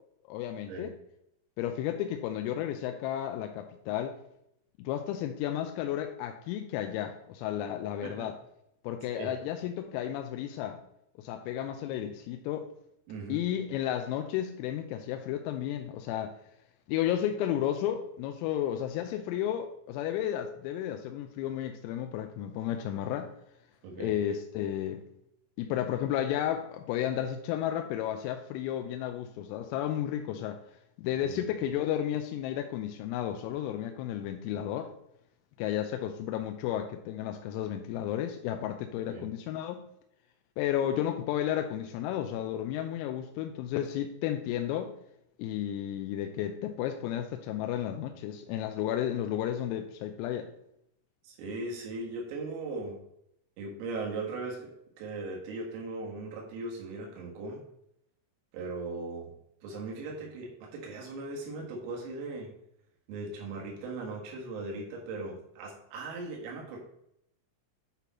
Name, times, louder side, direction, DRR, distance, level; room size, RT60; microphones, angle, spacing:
voice 1, 0.3-1.0 1.6-4.2 4.8-8.4 8.8-10.8 11.2-12.7 13.3-16.4 16.9-23.3 24.0-25.1 25.6-30.6 31.0-34.9 35.6-39.8 40.6-44.9 45.4-50.5, left 11 dB, 90° left, 5 dB, 3.3 m, -32 dB
voice 2, 13.1-13.4 23.8-24.2 31.1-31.4 39.1-39.3 51.2-53.0 53.6-54.7 55.0-57.6 58.5-59.3 59.6-62.5 63.1-66.8, right 3 dB, 85° right, -1 dB, 4.4 m, -38 dB
9.9 x 4.1 x 4.1 m, 0.76 s
omnidirectional pair, 6.0 m